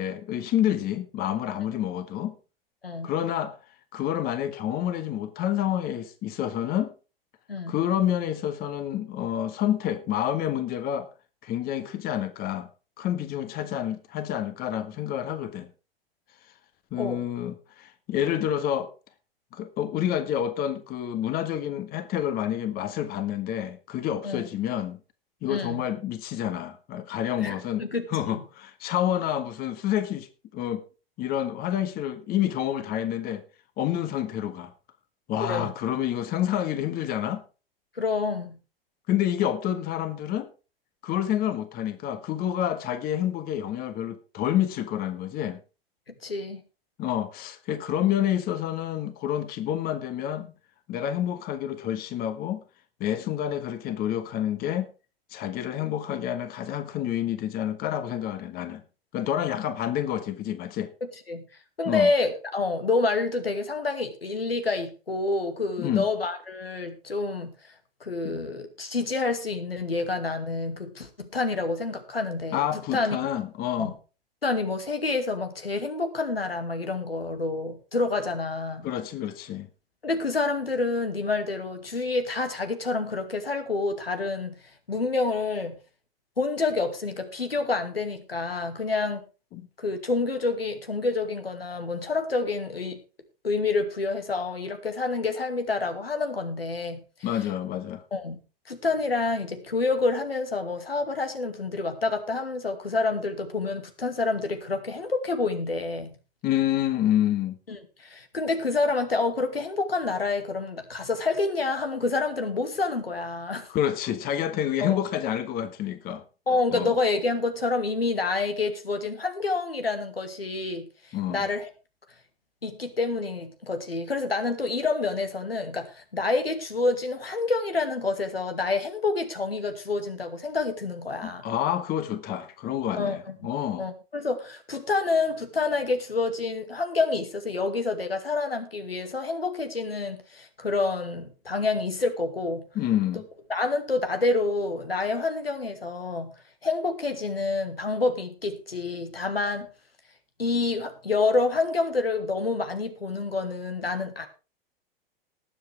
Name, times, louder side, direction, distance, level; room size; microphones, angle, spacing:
voice 1, 0.0-2.3 3.0-3.6 3.9-6.9 7.7-11.1 11.4-12.7 13.0-15.7 16.9-18.9 19.5-25.0 25.4-30.3 30.5-30.8 31.2-33.4 33.8-34.7 35.3-37.4 39.1-40.5 41.0-45.6 47.0-50.5 50.9-52.6 53.0-54.9 55.3-58.8 59.1-60.9 61.8-62.1 65.8-66.0 68.2-68.4 72.5-74.0 78.8-79.7 89.5-89.6 97.2-98.0 106.4-107.6 113.7-116.2 116.7-117.0 121.1-121.5 131.2-133.9 142.7-143.2, left 11 dB, 30° left, 1.5 m, -28 dB
voice 2, 25.5-25.9 27.4-28.4 35.4-35.7 38.0-38.6 46.2-46.6 61.3-61.4 61.8-67.5 68.0-72.6 72.9-73.2 73.8-73.9 74.4-78.9 80.0-84.6 84.9-85.8 86.4-89.2 89.8-93.0 93.4-97.0 98.1-98.4 98.7-106.1 107.7-113.7 114.8-115.0 116.5-121.7 122.6-131.4 133.0-133.3 133.8-142.7 143.5-146.3 146.6-149.7 150.4-154.3, left 3 dB, 85° left, 2.4 m, -28 dB
19.5 x 7.9 x 3.5 m
figure-of-eight pair, 95°, 29 cm